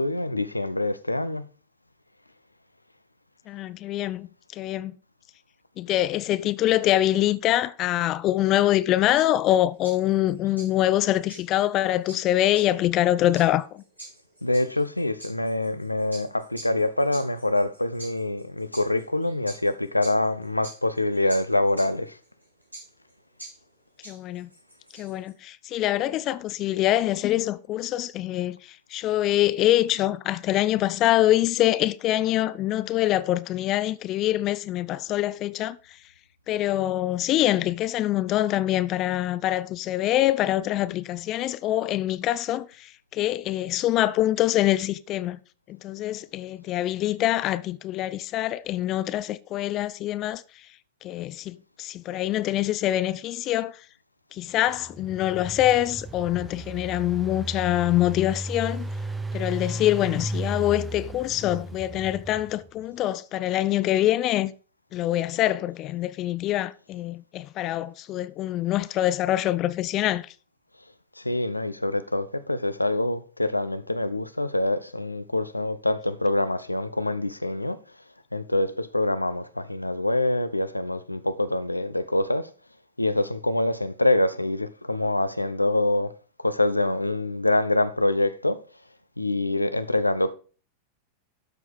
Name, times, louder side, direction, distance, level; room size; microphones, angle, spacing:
voice 1, 0.0-1.4 14.4-22.2 71.2-77.8 78.3-82.5 83.0-88.6 89.2-90.3, left 2 dB, 85° left, 0.5 m, -25 dB
voice 2, 3.5-4.3 4.5-4.9 5.8-13.8 24.1-24.5 25.0-35.8 36.5-45.4 45.7-50.4 51.0-53.8 54.3-58.9 59.3-64.5 64.9-70.3, left 14 dB, 35° left, 0.4 m, -25 dB
sound 1, 8.8-25.3, right 1 dB, 85° right, 5.2 m, -46 dB
Engine, 54.7-62.7, right 1 dB, 10° right, 0.5 m, -35 dB
12.5 x 4.7 x 3.3 m
figure-of-eight pair, 90°, 0 cm